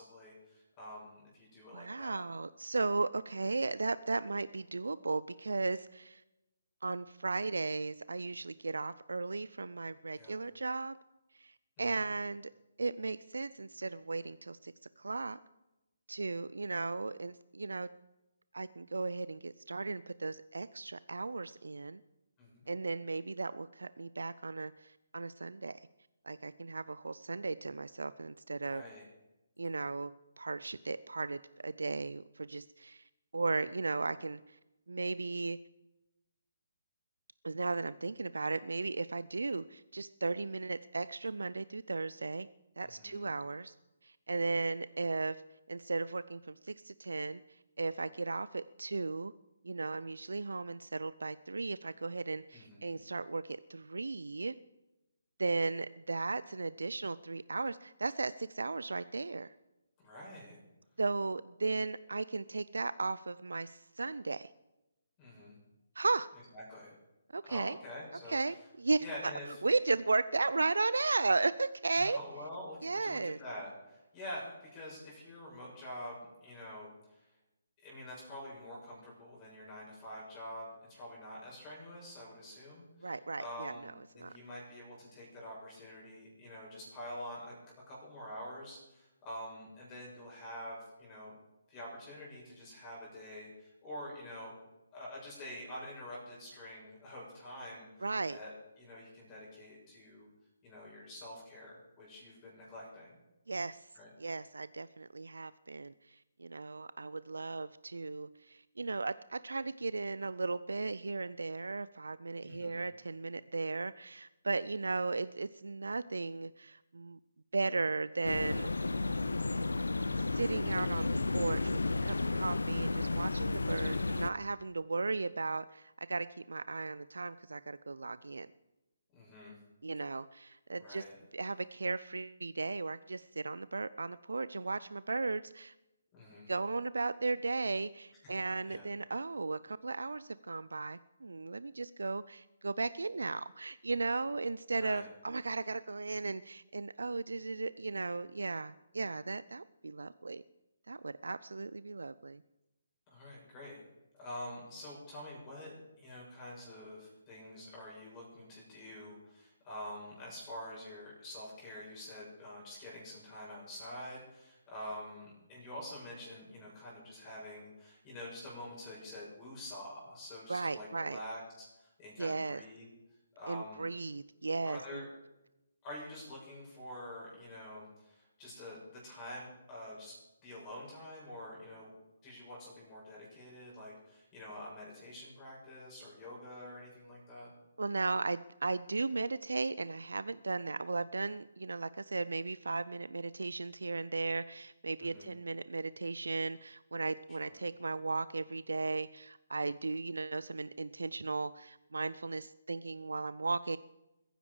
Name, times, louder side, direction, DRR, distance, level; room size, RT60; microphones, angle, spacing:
voice 1, 0.0-2.2 10.1-10.4 11.8-12.0 22.4-22.7 28.6-29.0 42.8-43.3 52.5-53.0 60.0-60.6 65.2-65.6 66.5-66.9 67.5-68.4 69.0-69.6 71.9-77.3 77.8-83.1 83.4-87.5 87.9-91.3 91.7-94.5 94.9-100.3 100.6-103.1 103.9-104.1 112.4-112.8 123.5-124.0 129.1-129.6 130.8-131.2 136.1-136.5 138.7-138.9 144.8-145.1 153.1-153.8 154.1-172.9 173.3-173.9 174.6-175.1 175.8-180.2 180.4-181.9 182.2-187.5 195.0-195.3 197.4-197.5, left 1 dB, 25° left, -4 dB, 6.4 m, -47 dB
voice 2, 1.7-6.2 6.8-11.0 11.4-12.5 12.8-15.4 16.1-17.9 18.5-22.0 22.7-25.8 26.3-28.8 29.6-33.0 33.3-34.6 34.9-35.6 37.4-42.5 42.8-43.7 44.0-45.4 45.7-47.4 47.8-49.3 49.6-54.5 55.4-59.5 61.0-64.5 66.0-66.3 67.3-67.8 68.3-69.3 69.6-72.2 72.8-73.4 83.0-83.9 84.2-84.3 98.0-98.4 103.5-103.9 104.2-117.2 117.5-118.7 120.2-128.5 129.8-131.0 131.3-135.7 136.5-150.4 150.9-152.4 170.5-171.2 172.2-172.6 173.5-175.0 187.8-203.8, right 3 dB, 75° right, 17 dB, 0.4 m, -36 dB
sound 1, 118.2-124.3, left 3 dB, 75° left, 0.7 m, -32 dB
22.0 x 10.0 x 4.9 m, 0.96 s
figure-of-eight pair, 140°, 0 cm